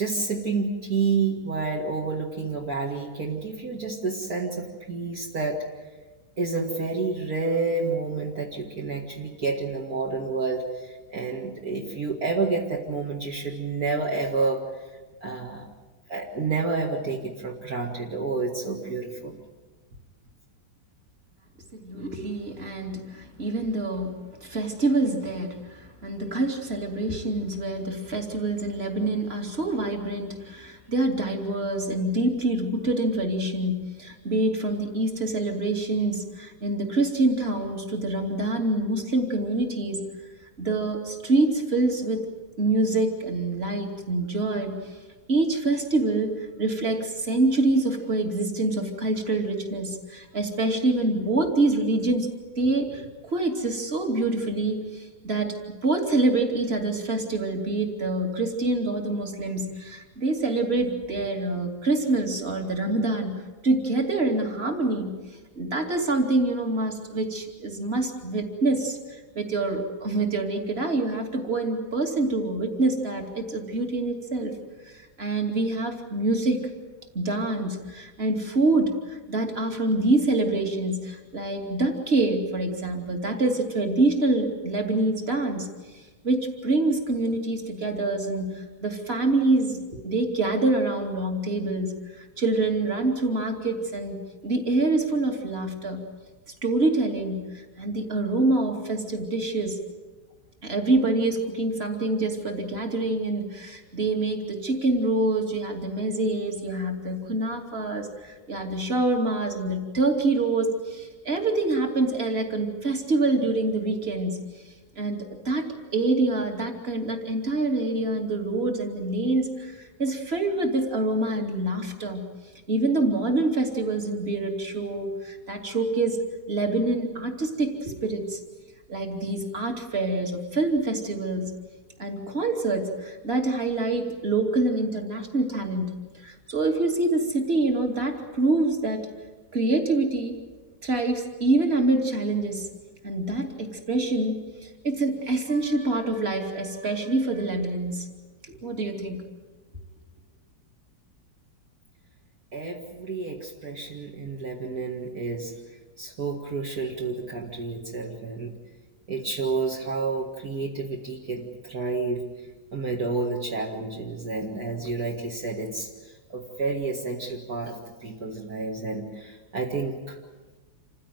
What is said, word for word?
Just sipping tea while overlooking a valley can give you just this sense of peace that is a very rare moment that you can actually get in the modern world. And if you ever get that moment, you should never ever, uh, uh, never ever take it for granted. Oh, it's so beautiful. Absolutely, and even the festivals there and the cultural celebrations where the festivals in Lebanon are so vibrant, they are diverse and deeply rooted in tradition, be it from the Easter celebrations in the Christian towns to the Ramadan Muslim communities. The streets fills with music and light and joy. Each festival reflects centuries of coexistence of cultural richness, especially when both these religions they coexist so beautifully that both celebrate each other's festival, be it the Christians or the Muslims. They celebrate their uh, Christmas or the Ramadan together in a harmony. That is something you know must which is must witness with your with your naked eye. You have to go in person to witness that. It's a beauty in itself. And we have music, dance, and food that are from these celebrations, like Dakke, for example. That is a traditional Lebanese dance which brings communities together, and the families they gather around long tables. Children run through markets, and the air is full of laughter, storytelling, and the aroma of festive dishes. Everybody is cooking something just for the gathering, and they make the chicken rolls, you have the mezes, you have the kunafas, you have the shawarmas and the turkey roast. Everything happens uh, like a festival during the weekends. And that area, that kind that entire area and the roads and the lanes is filled with this aroma and laughter. Even the modern festivals in Beirut show that showcase Lebanon artistic spirits, like these art fairs or film festivals and concerts that highlight local and international talent. So if you see the city, you know, that proves that creativity thrives even amid challenges. And that expression, it's an essential part of life, especially for the Lebanese. What do you think? Every expression in Lebanon is so crucial to the country itself, and it shows how creativity can thrive amid all the challenges. And as you rightly said, it's a very essential part of the people's lives. And I think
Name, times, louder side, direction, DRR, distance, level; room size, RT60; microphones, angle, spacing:
voice 1, 0.0-5.6 6.4-14.7 15.2-15.7 16.1-19.4 152.5-155.5 156.0-158.5 159.1-162.2 162.7-170.2, right 4 dB, 55° right, -2 dB, 2.4 m, -29 dB
voice 2, 21.7-40.0 40.6-42.2 42.6-45.0 45.3-52.3 52.6-65.2 65.5-74.6 74.9-76.6 77.1-85.7 85.9-94.2 94.4-96.1 96.6-99.8 100.6-114.4 115.0-122.3 122.7-126.2 126.5-128.4 128.9-131.6 132.0-139.1 139.5-140.4 140.8-142.7 143.0-148.0 148.5-149.2, right 2 dB, 35° right, 3 dB, 2.8 m, -26 dB
27.5 x 15.5 x 9.2 m, 1.3 s
omnidirectional pair, 2.0 m